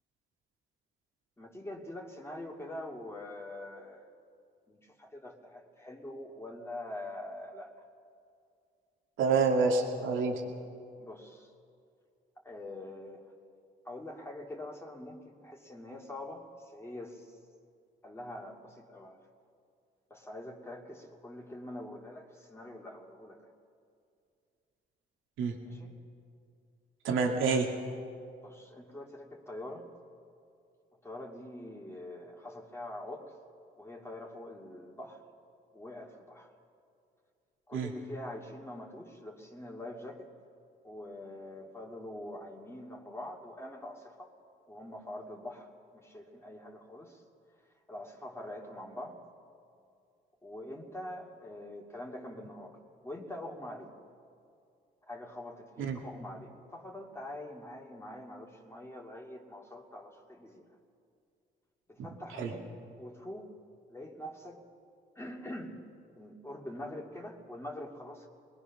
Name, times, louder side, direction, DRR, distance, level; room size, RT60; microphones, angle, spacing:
voice 1, 1.4-4.1 4.7-7.8 11.0-11.5 12.4-13.2 13.8-17.4 18.0-19.2 20.1-23.4 25.7-25.9 28.4-29.9 31.0-33.4 33.8-35.2 35.7-36.5 37.7-40.3 40.8-44.3 44.7-47.2 47.9-49.2 50.4-53.9 55.1-60.6 61.9-62.7 63.0-63.5 63.9-64.6 65.2-65.8 66.2-68.3, left 1 dB, 15° left, -1 dB, 2.6 m, -44 dB
voice 2, 9.2-10.4 25.4-25.5 27.0-27.7 37.7-37.9 55.8-56.0 62.0-62.1 62.4-62.5, right 4 dB, 80° right, 2 dB, 2.4 m, -27 dB
28.0 x 20.5 x 6.1 m, 2.4 s
cardioid pair, 90°, 20 cm